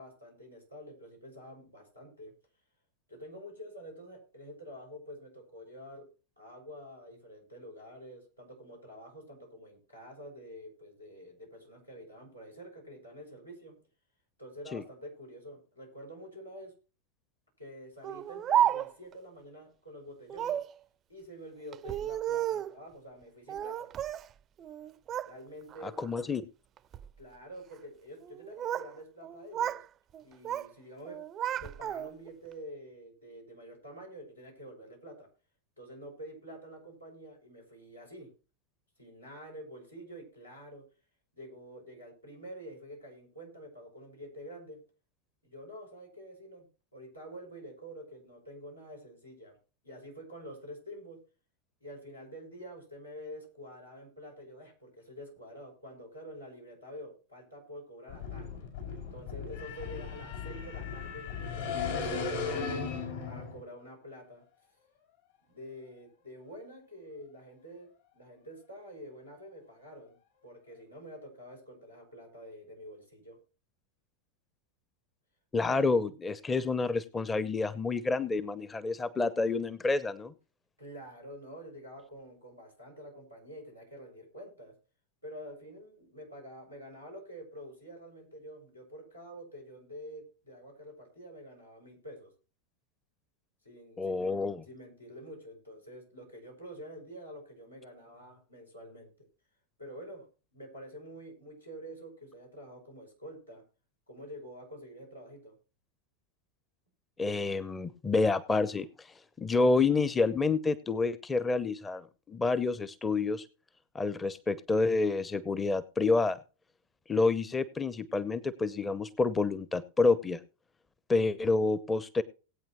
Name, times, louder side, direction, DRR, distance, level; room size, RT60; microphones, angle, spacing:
voice 1, 0.0-2.3 3.1-6.1 6.4-13.8 14.4-16.7 17.6-20.6 21.1-23.9 25.2-25.9 27.2-29.8 30.2-31.2 31.6-35.3 35.8-38.3 39.0-40.8 41.3-44.8 45.4-46.7 46.9-49.6 49.8-51.2 51.8-58.5 59.1-63.0 63.2-64.4 65.4-67.9 68.1-70.2 70.4-73.4 75.7-76.1 80.8-84.7 85.2-92.3 93.6-94.4 94.6-99.3 99.8-100.3 100.5-103.6 104.1-105.5, equal, 85° left, 0 dB, 6.2 m, -48 dB
Speech, 18.0-19.1 20.3-20.7 21.7-22.8 23.5-24.3 24.6-25.3 25.7-26.1 26.8-27.1 28.2-28.9 29.2-29.8 30.1-30.7 31.0-32.3, right 11 dB, 30° right, 0.5 m, -32 dB
voice 2, 25.8-26.5 75.5-80.3 94.0-94.6 107.2-109.1 109.4-113.4 113.9-116.4 117.1-120.4 121.1-122.2, left 3 dB, 15° left, 16 dB, 0.7 m, -28 dB
sound 1, 58.1-63.6, left 5 dB, 60° left, 5.5 m, -36 dB
19.0 x 8.8 x 3.0 m, 0.34 s
figure-of-eight pair, 90°, 0 cm